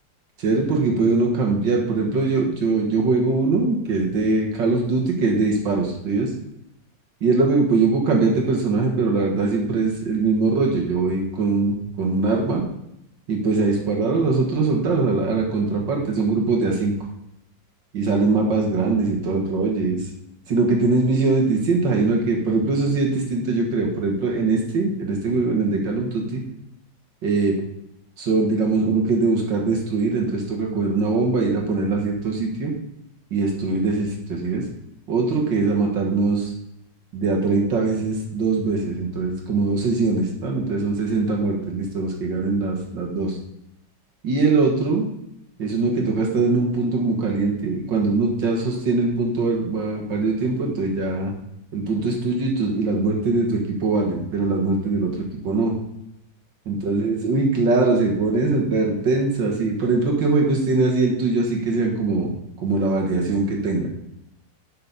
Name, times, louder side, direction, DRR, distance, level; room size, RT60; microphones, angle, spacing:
voice 1, 0.4-6.3 7.2-12.6 13.3-16.9 17.9-20.1 20.5-26.4 27.2-27.6 28.2-32.7 33.3-34.6 35.1-36.5 37.1-43.4 44.2-45.1 45.6-51.3 51.7-55.7 56.7-62.3 62.6-63.9, right 3 dB, 75° right, -1 dB, 2.2 m, -22 dB
12.0 x 5.8 x 4.0 m, 0.82 s
omnidirectional pair, 2.0 m